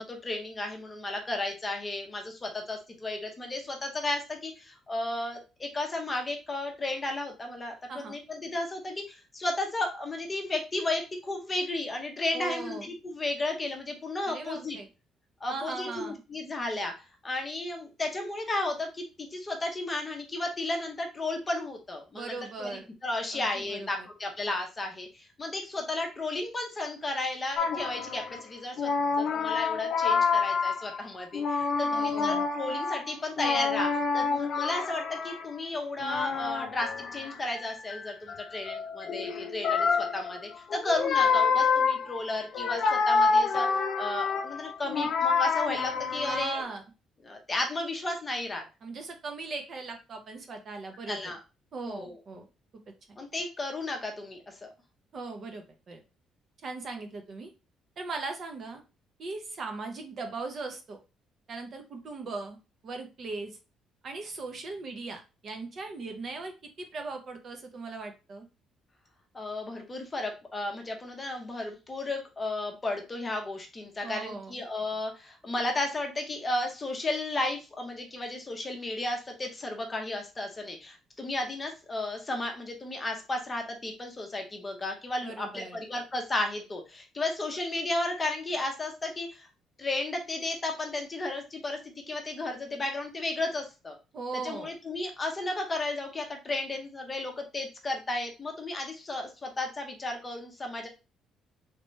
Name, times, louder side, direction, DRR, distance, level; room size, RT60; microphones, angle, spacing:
voice 1, 0.0-14.8 15.4-16.9 17.2-43.7 44.0-46.6 47.2-48.6 51.1-51.4 51.9-52.2 53.2-54.7 69.3-89.5 89.8-94.0 94.4-100.9, left 2 dB, 20° left, 3 dB, 0.7 m, -33 dB
voice 2, 12.3-12.9 14.3-14.9 15.5-16.2 22.1-22.9 23.3-24.1 31.9-32.4 46.2-46.8 48.8-51.3 51.7-52.5 55.1-56.0 56.6-57.5 58.0-58.8 59.2-61.0 61.5-62.6 62.8-63.6 64.0-68.5 74.0-74.5 85.2-85.8 94.1-94.7, right 3 dB, 40° right, 4 dB, 0.7 m, -38 dB
sound 1, 27.6-28.4 28.8-31.0 31.3-35.6 36.0-46.6, left 5 dB, 50° left, 0.4 m, -28 dB
3.3 x 2.9 x 3.1 m, 0.29 s
cardioid pair, 165°, 0 cm